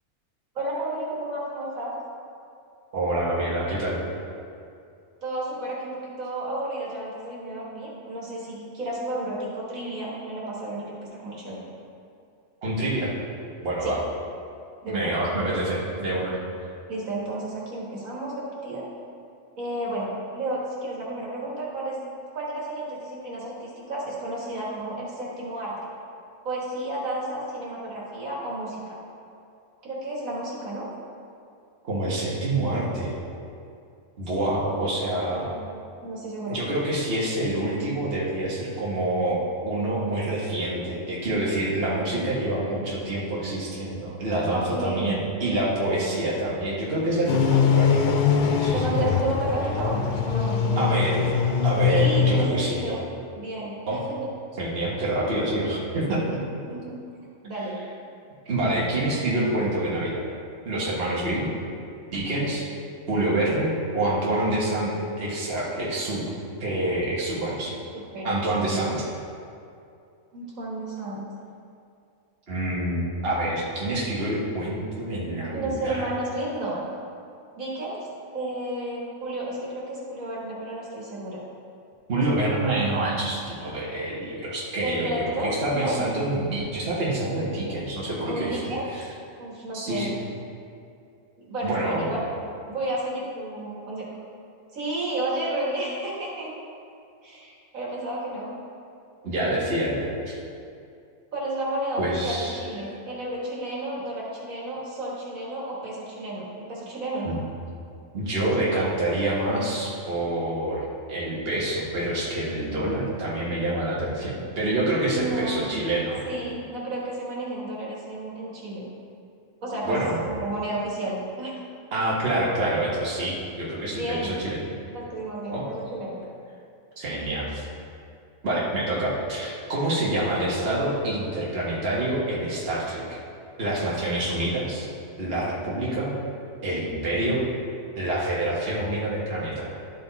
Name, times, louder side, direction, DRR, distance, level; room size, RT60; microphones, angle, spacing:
voice 1, 0.6-1.9 5.2-11.6 13.8-13.9 14.8-15.1 16.9-18.9 19.6-22.0 22.3-25.8 26.4-29.0 29.8-30.9 34.4-34.6 35.3-35.6 36.0-36.6 44.5-45.1 48.7-51.0 51.9-53.0 53.3-54.3 55.7-56.0 56.6-57.0 57.4-57.8 67.9-68.4 68.7-68.8 70.3-71.3 75.5-76.8 77.6-78.1 78.3-81.4 84.8-85.9 88.3-89.1 89.4-90.2 91.4-92.2 92.6-94.1 94.7-96.5 97.2-98.5 99.2-99.5 101.3-107.3 115.0-115.8 116.3-118.9 119.6-121.6 123.9-124.3 124.9-126.2, right 1 dB, 85° right, -5 dB, 2.0 m, -32 dB
voice 2, 2.9-4.0 12.6-13.1 13.6-14.0 14.9-16.4 31.8-33.1 34.2-35.5 36.5-49.2 50.8-51.3 51.6-52.9 53.9-54.1 54.6-56.2 58.4-60.2 60.6-61.5 62.1-62.6 63.1-66.2 66.6-67.8 68.2-68.9 72.5-76.1 82.1-88.6 88.9-89.0 89.7-90.2 91.6-92.2 99.2-100.4 102.0-102.6 107.2-107.4 108.1-110.8 111.1-116.2 119.8-120.3 121.9-124.7 125.5-125.6 127.0-127.7 128.4-133.2 133.6-134.9 135.2-136.1 136.6-137.4 138.0-139.7, right 1 dB, 50° right, -6 dB, 1.6 m, -27 dB
sound 1, 47.3-52.5, left 6 dB, 70° left, 0.4 m, -22 dB
11.5 x 5.1 x 4.0 m, 2.5 s
omnidirectional pair, 1.4 m